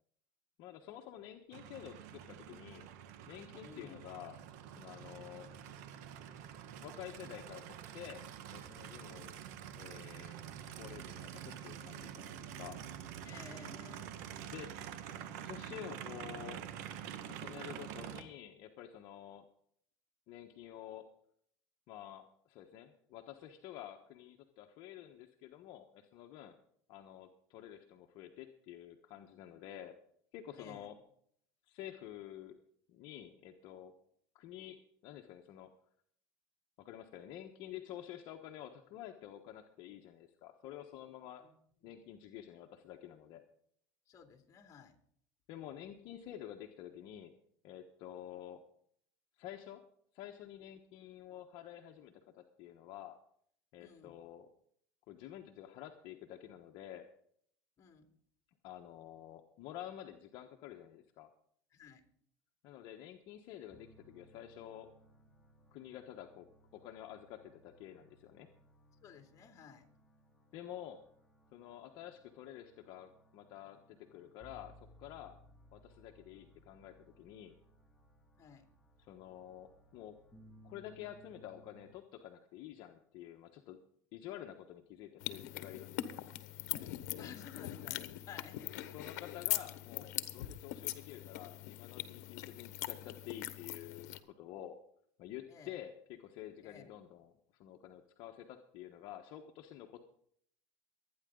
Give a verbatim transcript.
まあ、そもそも年金制度を作ったときに、年金っていうのが、あの、若い世代からとって、えー、高齢者になってっていう感じじゃないですか。で、年をこう、止めるごとに、やっぱりその、年金を、まあ、そうですね、渡す人が国にとっては増えるんですけども、その分、あの、取れる人も増えてっていう感じなので、結構その、政府に、えっと、国、なんですかね、その、わかりますかね、年金で徴収したお金を蓄えておかなくていいじゃないですか。それをそのまま年金受給者に渡すだけなので。そうですね、はい。でも年金制度ができたときに、えっと、最初、最初に年金を払い始めた方っていうのは、えっと、うん、こう自分たちが払っていくだけなので、うん、あの、もらうまで時間かかるじゃないですか。はい。なので、年金制度ができたときは最初、国がただこうお金を預かってただけなんですよね。そうですね、はい。でも、その新しく取れる人がまた出てくるから、そこから渡すだけでいいって考えたときに、はい。その、もう、これだけ集めたお金取っとかなくていいじゃんっていう、まあちょっと意地悪なことに気づいた政治家がいるんですよ。はい。その方が、もう、どうせ徴収できるから、今のうちに金的に使っちゃっていいっていうことを、まあ、言って、ええ、結構政治家にどんどんそのお金を使わせたっていうのが証拠として残っ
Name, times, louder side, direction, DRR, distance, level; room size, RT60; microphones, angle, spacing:
voice 1, 0.6-2.9 3.3-4.4 4.8-5.5 6.8-9.4 9.7-10.4 10.7-12.8 14.5-14.7 15.5-16.6 17.2-19.5 20.3-21.0 21.9-26.6 26.9-29.9 30.3-31.0 31.7-32.6 32.9-33.9 34.3-35.7 36.8-41.4 41.8-43.4 45.5-47.3 47.6-48.6 49.4-49.8 50.1-53.2 53.7-54.5 55.1-57.1 58.6-61.3 62.6-64.9 65.7-66.5 66.7-68.5 70.5-71.0 71.5-75.3 75.7-77.5 79.1-80.2 80.6-83.8 84.1-86.2 88.9-94.8 95.2-100.1, left 11 dB, 60° left, 4 dB, 1.2 m, -50 dB
Aircraft, 1.5-18.2, right 9 dB, 80° right, 1.5 m, -47 dB
voice 2, 3.6-4.1 13.2-14.1 30.6-30.9 41.4-41.5 41.8-42.0 44.1-45.0 53.8-54.1 57.8-58.1 61.7-62.0 69.0-69.9 78.4-78.7 87.2-88.8 95.5-95.8 96.6-96.9, left 6 dB, 40° left, 4 dB, 2.7 m, -55 dB
sound 1, 63.7-82.0, equal, 5° left, 2.4 m, -64 dB
sound 2, 85.2-94.2, left 15 dB, 80° left, 1.2 m, -41 dB
23.5 x 9.8 x 3.9 m, 0.64 s
supercardioid pair, 110°, 9 cm